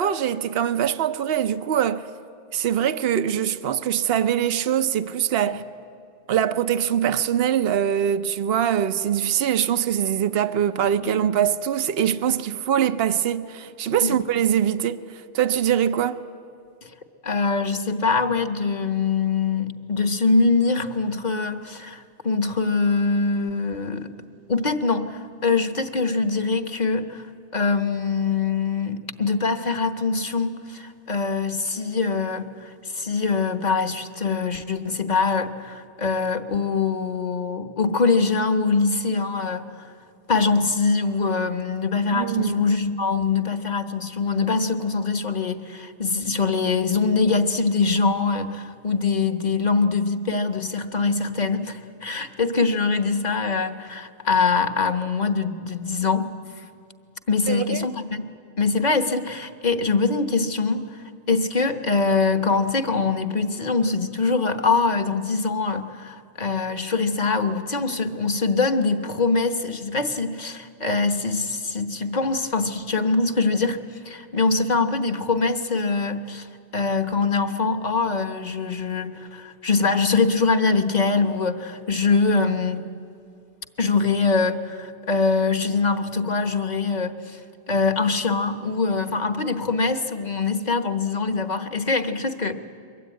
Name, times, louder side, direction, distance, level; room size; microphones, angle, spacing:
voice 1, 0.0-2.0 2.5-5.6 6.3-15.0 15.3-16.2 42.1-42.7 57.5-57.9, right 9 dB, 65° right, 1.0 m, -23 dB
voice 2, 17.2-24.1 24.5-27.2 27.5-32.5 32.9-39.7 40.3-56.3 57.3-58.3 58.6-60.8 61.3-73.8 74.0-76.5 76.7-82.8 83.8-87.4 87.7-92.5, left 4 dB, 40° left, 1.2 m, -23 dB
23.0 x 21.5 x 9.2 m
omnidirectional pair, 1.1 m